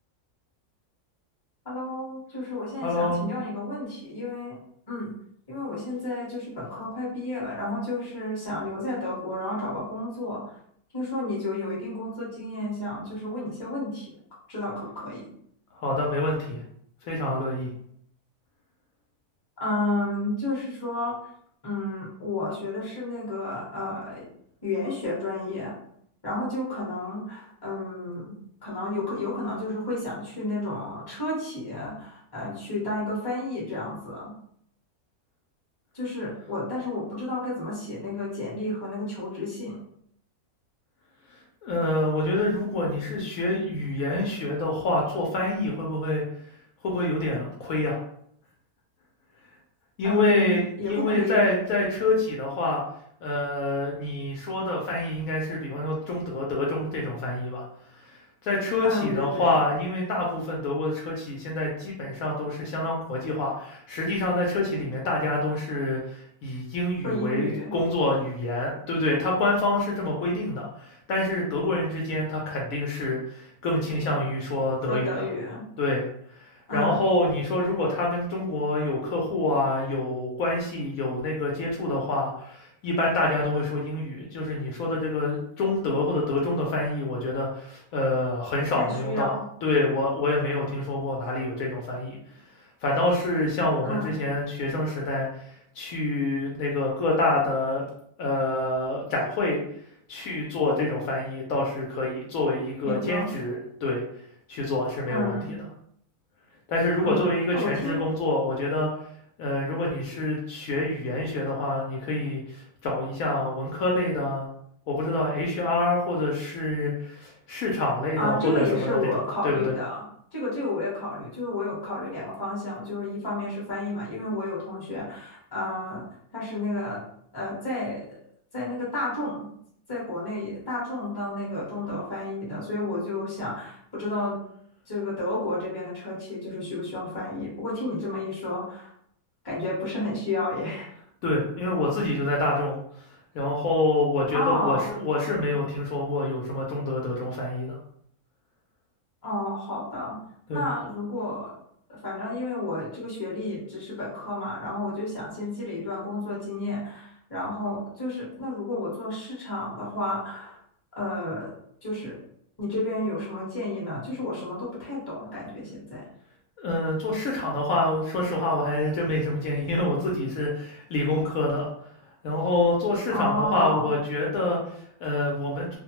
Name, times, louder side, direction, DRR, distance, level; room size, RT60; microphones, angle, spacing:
voice 1, 1.6-4.6 4.9-5.1 5.5-10.4 10.9-14.1 14.5-15.3 19.6-21.2 21.6-24.3 24.6-25.8 26.2-28.3 28.6-34.3 35.9-39.8 50.0-51.4 58.8-59.5 67.0-67.7 74.9-75.6 76.7-77.0 88.7-89.4 93.8-94.1 102.8-103.3 105.1-105.5 107.0-108.0 118.2-120.0 120.3-126.1 126.3-127.0 127.3-128.0 128.5-129.5 129.9-134.4 134.9-138.9 139.4-140.9 144.3-144.9 149.2-150.2 150.5-151.6 151.9-160.6 161.0-161.5 161.8-162.1 162.6-166.1 173.1-173.9, left 2 dB, 20° left, -6 dB, 0.8 m, -31 dB
voice 2, 2.8-3.3 15.7-16.6 17.0-17.7 41.6-46.2 46.8-48.0 50.0-52.8 53.2-57.6 58.0-75.3 75.8-76.1 76.4-89.3 89.6-92.2 92.8-97.8 98.2-99.6 100.1-104.0 104.5-105.3 106.7-108.9 109.4-114.5 114.9-118.6 118.9-119.0 119.4-119.7 141.2-142.8 143.3-147.8 150.5-150.7 166.6-171.7 172.2-175.8, left 2 dB, 70° left, -2 dB, 1.0 m, -27 dB
2.6 x 2.1 x 2.9 m, 0.67 s
omnidirectional pair, 1.6 m